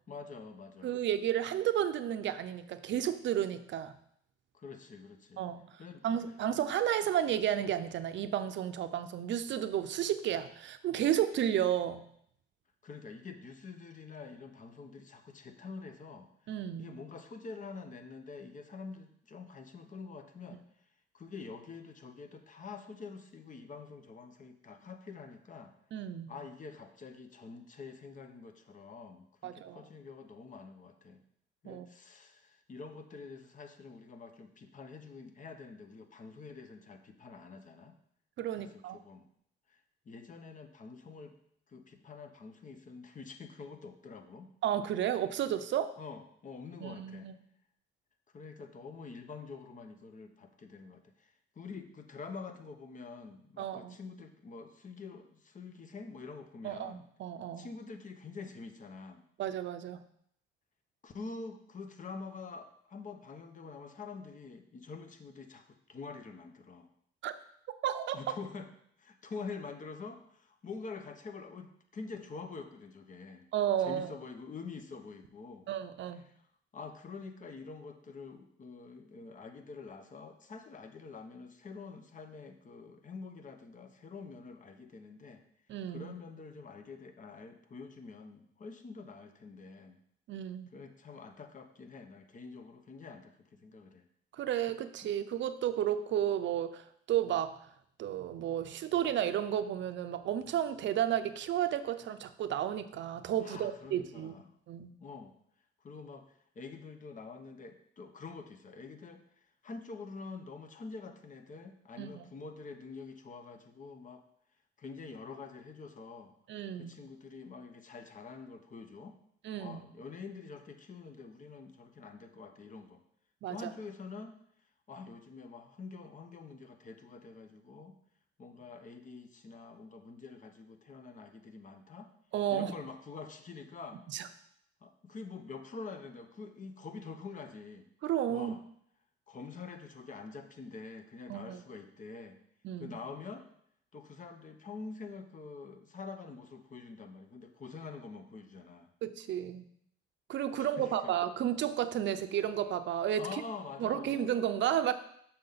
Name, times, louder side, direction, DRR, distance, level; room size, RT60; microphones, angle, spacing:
voice 1, 0.1-0.9 4.5-5.5 5.8-6.0 12.8-20.6 21.1-25.7 26.3-31.2 31.6-38.0 38.5-39.3 39.7-39.8 40.0-41.3 41.7-44.5 46.0-47.3 48.3-57.1 57.6-59.2 61.0-66.9 68.1-68.7 69.0-73.4 73.8-75.7 76.7-85.4 85.9-90.0 90.7-94.0 103.4-104.5 105.0-105.3 105.8-114.2 114.8-116.3 116.8-119.2 119.6-123.0 123.5-124.4 124.9-128.0 128.4-132.1 132.5-134.0 134.8-137.9 138.3-138.6 139.3-142.4 142.8-143.5 143.9-148.9 150.6-151.2 153.2-154.3, left 4 dB, 40° left, 7 dB, 0.9 m, -46 dB
voice 2, 0.8-4.0 5.4-5.6 6.0-12.0 16.5-16.9 25.9-26.3 29.4-29.8 31.6-31.9 38.4-39.0 44.6-45.9 46.8-47.4 53.6-54.0 56.6-57.7 59.4-60.0 67.2-67.3 67.8-68.2 73.5-74.1 75.7-76.2 85.7-86.1 90.3-90.7 94.3-97.5 98.0-104.3 104.7-104.9 112.0-112.2 116.5-116.9 119.4-119.8 123.4-123.7 132.3-132.7 134.1-134.2 138.0-138.5 141.3-141.6 142.6-143.0 149.0-149.7 150.3-153.2 153.8-154.9, right 10 dB, 65° right, 11 dB, 0.6 m, -32 dB
6.8 x 5.7 x 4.0 m, 0.68 s
cardioid pair, 90°, 20 cm